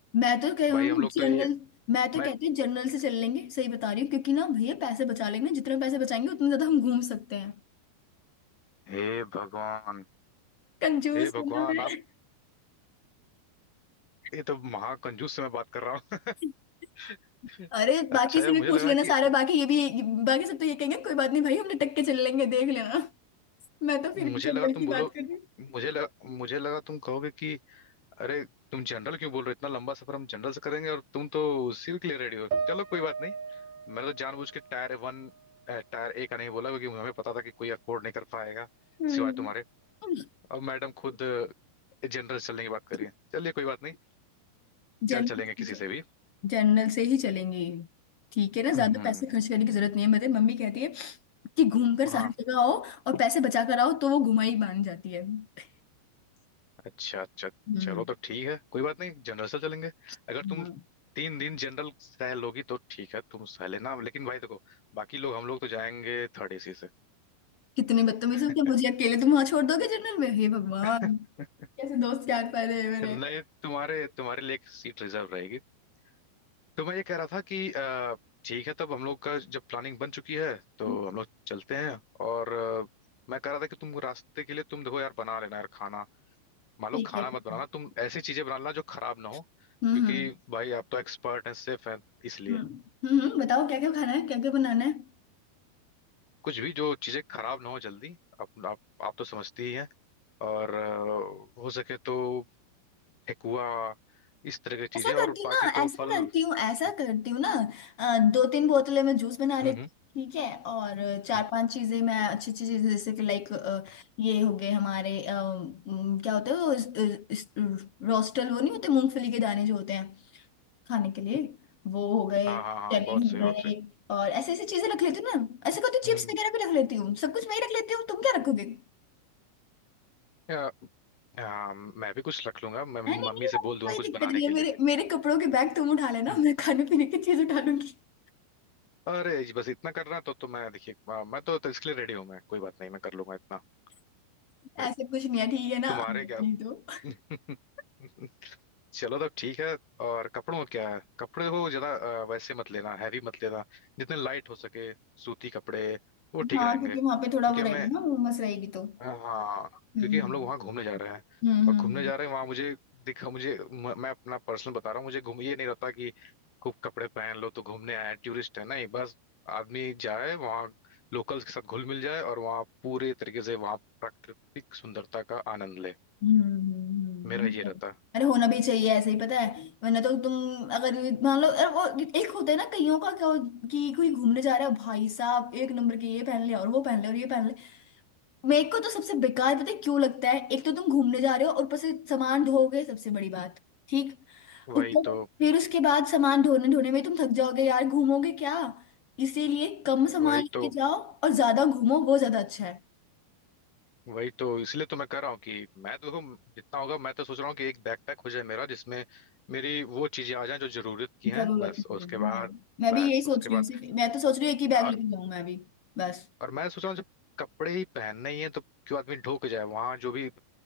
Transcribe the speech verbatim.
मैं तो कह भाई हम हूँ लोग तो ये, जनरल, मैं तो मैं कहती हूँ जनरल से चल लेंगे, सही बता रही हूँ, क्योंकि ना भैया पैसे बचा लेंगे, जितने पैसे बचाएंगे उतने ज्यादा हम घूम सकते हैं। हे भगवान, हे कंजूस हूँ ना भगवान, मैं। आप, ये तो महाकंजूस से मैं बात कर रहा हूँ। अरे बाकी अच्छा से है, भी मुझे पूछ लगा लेना कि, सारे, बाकी ये भी, बाकी सब तो ये कहेंगे कोई बात नहीं भाई, हम लटक के चल लेंगे, देख लेना। मैं तो फिर भी मुझे लगा जनरल की तुम बोलो, बात कर रही हूँ। मुझे लगा मुझे लगा तुम कहोगे कि अरे तुम जनरल क्यों बोल रहे हो, इतना लंबा सफर हम जनरल से करेंगे और तुम तो उसी के लिए रेडी हो। चलो कोई बात नहीं, मैंने तो जानबूझ के टायर वन, टायर ए का नहीं बोला, क्योंकि हमें पता था कि कोई अफोर्ड नहीं कर पाएगा सिवाय हम्म। तुम्हारे। अब मैडम खुद जनरल चलने की बात करिए, चलिए कोई बात नहीं, चल चलेंगे किसी जनरल, से भी। जनरल से ही चलेंगे। ठीक है ना, ज्यादा पैसे हम्म। खर्च करने की जरूरत नहीं है, मेरे मम्मी कहती है कि घूमकर सारी हाँ। जगह आओ और पैसे बचा कर आओ, तो वो घुमाई मान जाती है। अच्छा अच्छा, चलो हम्म। तो ठीक है, कोई बात नहीं, जनरल से चलेंगे। अगर तुम हाँ। तीन दिन जनरल सह लोगी तो ठीक है, तुम सह लेना, लेकिन भाई देखो, बाकी लोग, हम लोग तो जाएंगे थर्ड एसी से। कितने बदतमीज हो क्या, मुझे अकेले तुम वहां छोड़ दोगे जनरल में, हे भगवान, कैसे दोस्त यार पाले हैं मैंने। नहीं, तुम्हारे तुम्हारे लिए एक सीट रिजर्व रहेगी। तो मैं ये कह रहा था कि अ, ठीक है, तब हम लोग का जब प्लानिंग बन चुकी है तो हम लोग चलते हैं। और अ, मैं कह रहा था कि तुम रास्ते के लिए तुम देखो यार, बना लेना यार खाना। मान लो ठीक है, खाना मत ठीक है। बनाना, तुम ऐसी चीजें बनाना जो खराब ना हो, हम्म, क्योंकि हम्म, भाई आप तो एक्सपर्ट हैं, सेफ हैं, इसलिए। हम्म, हम्म, बताओ क्या क्या खाना है, क्या क्या बनाना है। कुछ भी जो चीजें खराब ना हो जल्दी, आप आप, आप तो समझती ही हैं। और अ, हो सके तो ठेकुआ, इस तरह की ऐसा चीजें, और करती हूँ बाकी ना, तो ऐसा फल। करती हूँ, ऐसा करती हूँ ना, अ, दो तीन बोतलें मैं जूस बना लेती हम्म। हूँ, ठीक है, और चार पांच चीजें मैं अच्छी अच्छी चीजें, जैसे कि लाइक ये हो गए हमारे, अ, उम, क्या होता है वो, इस, इस, रोस्टल, वो नहीं होते मूंगफली के दाने जो होते हैं खाने के लिए, वो हो गए, हाँ हाँ हाँ, चने बहुत सही, हो बहुत सही। गए, और ऐसे ऐसी चीजें रख लेती हूँ ना। ऐसे करती हूँ, चिप्स हम्म। वगैरह भी रख लेती हूँ, सब कुछ मैं ही रख लेती हूँ, तुम क्या रखोगे। या, या, मैं भी कुछ रख लूंगा, मैं नहीं नहीं मम्मी नहीं, से बोल दूंगा कोई कुछ दिक्कत बनाने नहीं है, के लिए। मेरे मेरे कपड़ों के बैग तुम उठा लेना, मैं खाने पीने की चीज उठा लूंगी। अरे जी, बस इतना करना तो तो मैं देखिए, आ, मैं तो, तो इसके लिए रेडी हूँ, मैं कोई बात नहीं, मैं कर लूंगा इतना। मैं, ऐसे कुछ नहीं है, ठीक है ना, तुम्हारे क्या। नहीं तो। चलो तब ठीक है। और कपड़ों में क्या है, कपड़े को ज्यादा आ, वैसे मत लेना, हैवी मत लेना, जितने लाइट हो सके, सूती कपड़े, वो ठीक हाँ, रहेंगे। क्योंकि वहां पे थोड़ा वो क्योंकि रहेगा हमें, ना, उमस रहेगी तो। हाँ, क्योंकि हम लोग हम्म, वहाँ घूमने जा रहे हैं। हम्म, और घूमने हम्म, जा रहे हैं वहाँ, मुझे दिखा, मुझे म- मैं अपना पर्सनल बता रहा हूँ, मुझे घूम ये नहीं रहता कि खूब कपड़े पहन लो तो घूमने आए टूरिस्ट है, नहीं, बस आदमी जाए वहाँ, लोकल्स के साथ घुल मिल जाए और वहाँ पूरे तरीके से वहाँ प्राकृतिक सुंदरता का आनंद ले। हम्म, हम्म, मेरा ये हम्म। रहता है। अरे होना भी चाहिए ऐसे ही, पता है, वरना तो तुम, अगर मान लो, अरे वो एक होता है ना कईयों का, क्या हो- कि कोई घूमने जा रहा है भाई साहब, एक नंबर के ये पहन ले और वो पहन ले और ये पहन ले। मेरे को तो सबसे बेकार पता है क्यों लगता है, एक तो तुम घूमने जा रहे हो और ऊपर से सामान धोगे, सबसे बड़ी बात, ठीक, वही ऊपर, तो। फिर उसके बाद सामान धोने धोने में तुम थक जाओगे यार, घूमोगे क्या। इसीलिए कम सामान वही तो। लेके जाओ और ज्यादा घूमो, वो ज्यादा अच्छा है। वही तो, इसलिए तो मैं कह रहा हूँ कि मैं तो देखो, जितना होगा, मैं तो सोच रहा हूँ कि एक बैकपैक हो जाए मेरा, जिसमें मेरी वो चीजें आ जाएं जो जरूरत की हैं, जरूरत बस नहीं उसके है, हाँ। बाद, मैं भी यही बस सोच उसके रही हूँ, बाद। सिर्फ मैं तो सोच रही हूँ एक ही बैग और लेके जाऊँ मैं भी, बस। और मैं सोच रहा हूँ जब कपड़े ही पहनने ही है तो क्यों आदमी ढो के जाए वहां, जो भी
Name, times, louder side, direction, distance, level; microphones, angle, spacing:
voice 1, 0.1-1.6 1.9-7.5 10.8-12.0 16.4-16.5 17.7-23.1 23.8-25.4 39.0-39.5 40.0-40.3 45.0-45.3 45.6-45.7 46.4-47.9 48.3-51.2 51.6-55.7 57.7-58.0 60.4-60.7 67.8-71.2 71.8-73.2 80.9-81.0 86.9-87.6 89.8-90.3 92.5-95.0 105.0-109.8 110.1-120.1 120.9-121.6 121.8-122.6 122.9-128.8 133.1-137.9 144.8-147.0 156.5-158.9 159.9-160.3 161.4-162.1 176.2-177.6 178.1-187.8 188.4-193.5 193.9-198.8 199.2-202.8 211.3-212.4 212.8-215.6 216.0-216.2, left 9 dB, 85° left, 1.2 m, -27 dB
voice 2, 0.7-1.5 2.1-2.3 8.9-10.0 11.1-11.9 14.3-16.3 17.0-17.2 17.5-17.7 18.3-19.2 24.1-25.1 25.6-27.9 28.2-28.5 28.7-33.6 33.9-35.3 35.7-38.7 39.1-39.6 40.5-41.5 42.0-44.0 45.1-46.0 48.7-49.2 52.1-52.3 57.0-57.5 57.8-60.7 61.2-66.9 68.3-68.4 70.8-71.1 73.0-75.6 76.8-78.2 78.4-82.9 83.3-86.1 86.8-89.4 90.1-92.6 96.4-98.2 98.6-99.9 100.4-102.4 103.4-103.9 104.4-106.3 109.6-109.9 111.3-111.4 122.5-123.7 126.1-126.3 130.5-130.7 131.4-134.6 136.3-136.4 139.1-143.6 144.8-144.9 145.9-146.4 147.0-147.2 147.5-147.6 148.0-148.6 148.9-156.0 156.3-157.0 157.6-157.9 159.0-159.7 160.0-161.2 161.7-162.8 163.1-166.3 166.6-169.1 169.5-170.7 171.1-174.1 174.7-176.0 177.2-177.9 194.7-195.3 200.2-200.7 204.1-206.4 206.7-212.5 212.9-213.1 213.5-213.6 214.7-214.9 216.4-217.0 217.4-220.4, left 7 dB, 55° left, 4.5 m, -34 dB
sound 1, 32.5-35.9 36.3-37.3, right 5 dB, 60° right, 7.1 m, -37 dB
omnidirectional pair, 4.8 m